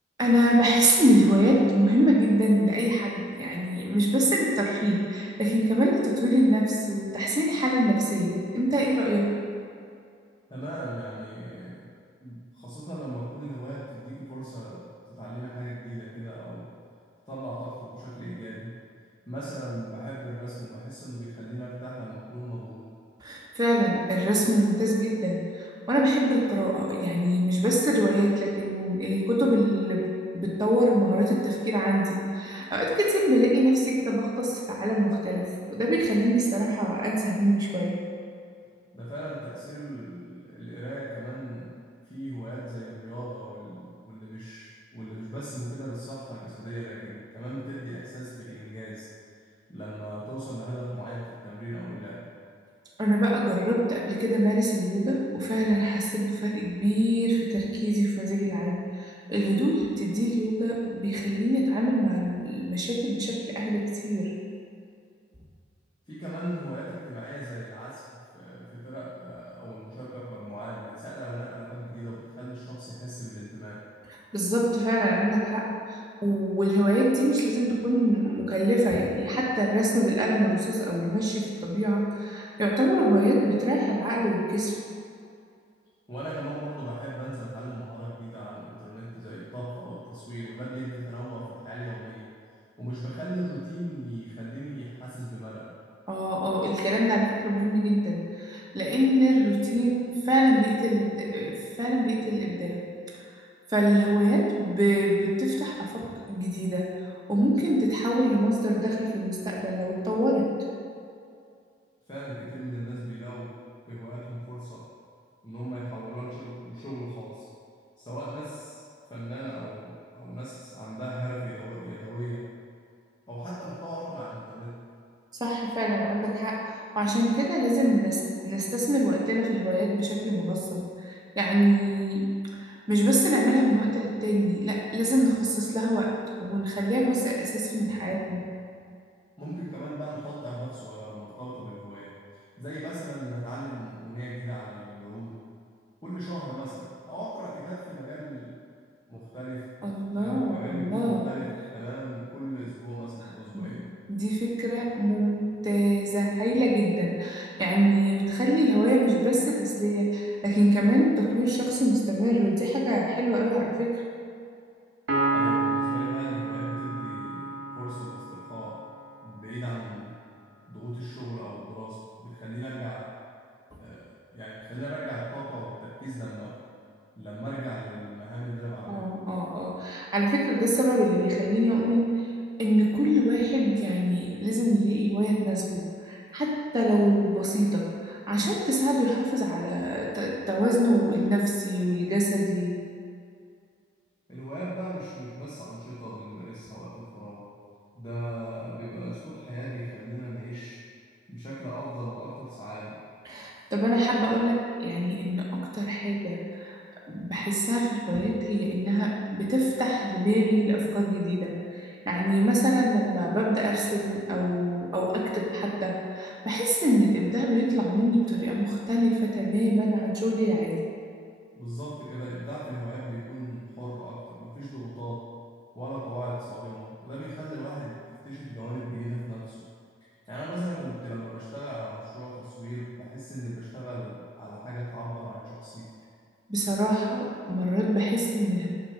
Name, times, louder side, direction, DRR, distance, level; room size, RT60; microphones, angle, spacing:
voice 1, 0.2-9.4 23.2-30.1 30.3-37.9 53.0-64.3 74.3-84.7 96.1-102.8 103.7-110.5 125.4-136.1 136.4-138.4 149.8-151.2 153.5-153.7 154.1-164.0 178.9-182.2 182.6-192.7 203.2-206.8 207.1-220.8 236.5-238.7, equal, 20° right, -3 dB, 1.2 m, -25 dB
voice 2, 10.5-11.9 12.2-16.7 17.3-18.8 19.2-22.9 38.9-49.0 49.4-52.3 66.1-73.8 86.1-92.3 92.8-95.7 112.1-113.6 113.9-114.9 115.4-117.5 118.0-118.8 119.1-122.5 123.3-124.9 139.4-145.4 146.0-148.6 149.1-153.9 165.3-168.8 169.2-170.2 170.7-173.2 173.8-176.6 177.2-179.1 194.3-197.6 197.9-200.8 201.3-203.0 221.6-225.2 225.7-229.6 230.3-235.9, right 1 dB, 25° left, -8 dB, 1.3 m, -38 dB
Piano, 165.1-168.7, right 3 dB, 80° right, 1.1 m, -29 dB
6.7 x 5.1 x 6.6 m, 2.3 s
head